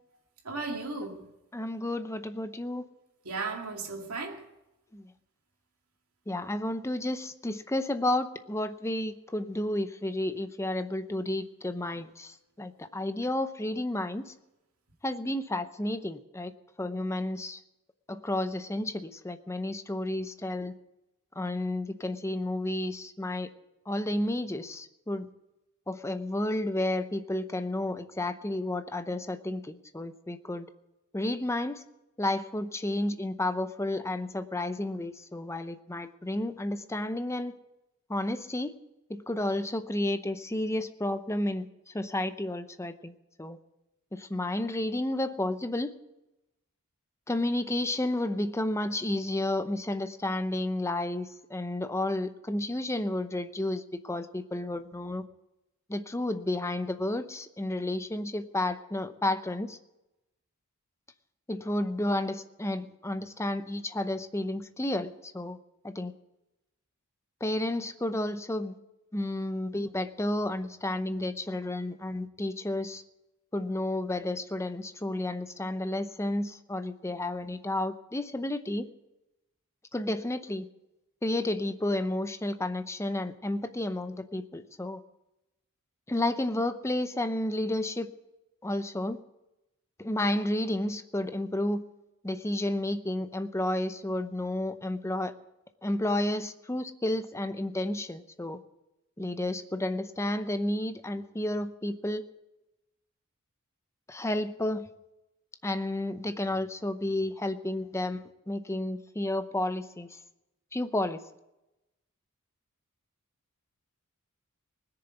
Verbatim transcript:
How are you? I'm good. What about you? Yeah, I'm also fine. Yeah, I want to just discuss about what we could do if we re- if we are able to read the minds. Like the idea of reading minds has been fascinating, right, for humans across the centuries. Like many stories tell, and we can see in movies, my all the images would of a world where people can know exactly what others are thinking. So, if we could read minds, life would change in powerful and surprising ways. So, while it might bring understanding and honesty, it could also create a serious problem in society, also, I think. So, if mind reading were possible, communication would become much easier, misunderstanding, lies, and all confusion would reduce because people would know the truth behind the words in relationship patn- patterns. It would do understand, understand each other's feelings clearly. So I think parents could also mm, be better understanding their children, and teachers could know whether students truly understand the lessons or if they have any doubt. This ability could definitely create a deeper emotional connection and empathy among the people. So like in workplace and leadership also, mind readings could improve decision making. Employees would know employ- employers' true skills and intentions. So leaders could understand the need and fear of people, help, uh, and they can also be helping them making fear policies, few policies.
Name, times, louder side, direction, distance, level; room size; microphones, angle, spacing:
voice 1, 0.4-1.3 3.3-4.4, right 3 dB, 85° right, 2.3 m, -35 dB
voice 2, 1.5-2.9 4.9-5.1 6.3-14.3 15.0-16.5 16.8-17.6 18.1-20.7 21.4-23.5 23.9-25.3 25.9-30.7 31.1-31.8 32.2-37.5 38.1-38.7 39.1-43.6 44.1-45.9 47.3-55.2 55.9-59.8 61.5-65.6 65.8-66.1 67.4-68.8 69.1-73.0 73.5-78.9 79.9-80.7 81.2-85.0 86.1-88.1 88.6-89.2 90.0-91.8 92.2-95.3 95.8-98.6 99.2-102.3 104.1-104.8 105.6-110.2 110.7-111.2, left 1 dB, 15° left, 0.7 m, -31 dB
19.5 x 6.9 x 8.0 m
head